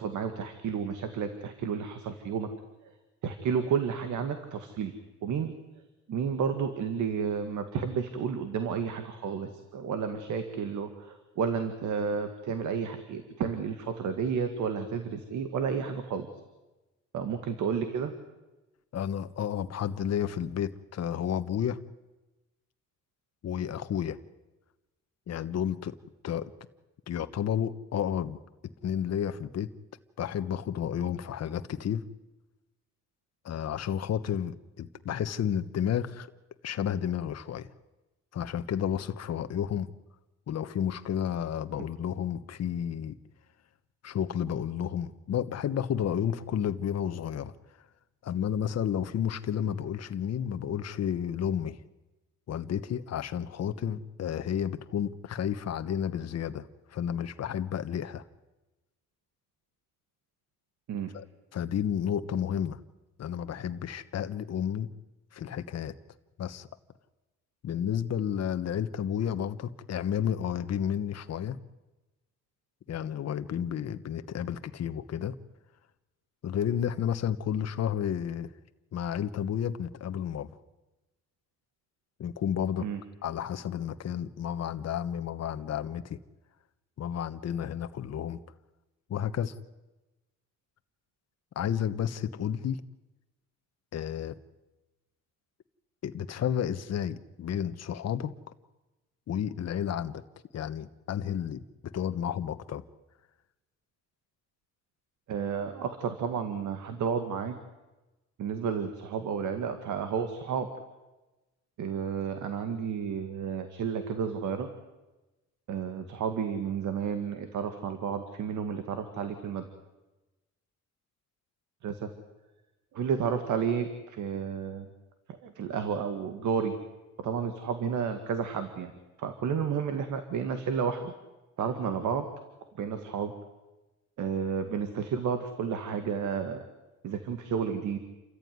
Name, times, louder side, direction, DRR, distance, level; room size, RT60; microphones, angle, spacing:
voice 1, 0.0-2.5 2.8-2.9 3.2-4.9 5.2-5.5 6.1-16.3 17.1-18.1 60.9-61.1 82.8-83.0 105.3-107.6 108.4-110.7 111.8-114.7 115.7-119.6 121.8-122.1 122.9-124.9 125.3-126.7 127.2-128.9 129.2-131.1 131.6-132.3 132.8-133.3 134.2-136.6 137.0-138.0, right 6 dB, 75° right, 8 dB, 2.1 m, -31 dB
voice 2, 18.9-21.8 23.4-24.2 25.3-25.9 26.2-26.5 27.1-28.4 28.8-29.7 30.2-32.0 33.4-36.3 36.6-37.7 38.3-39.9 40.5-43.2 44.0-47.5 48.2-51.8 52.5-58.2 61.1-61.2 61.5-62.8 63.2-64.9 65.3-65.9 66.4-66.7 67.6-71.6 72.9-75.3 76.4-78.5 78.9-80.5 82.2-82.9 83.2-86.2 87.0-88.4 89.1-89.5 91.5-92.8 93.9-94.4 96.0-98.3 99.3-100.2 100.5-102.8, left 9 dB, 60° left, 10 dB, 1.2 m, -31 dB
29.0 x 14.5 x 9.6 m, 1.1 s
cardioid pair, 90°, 30 cm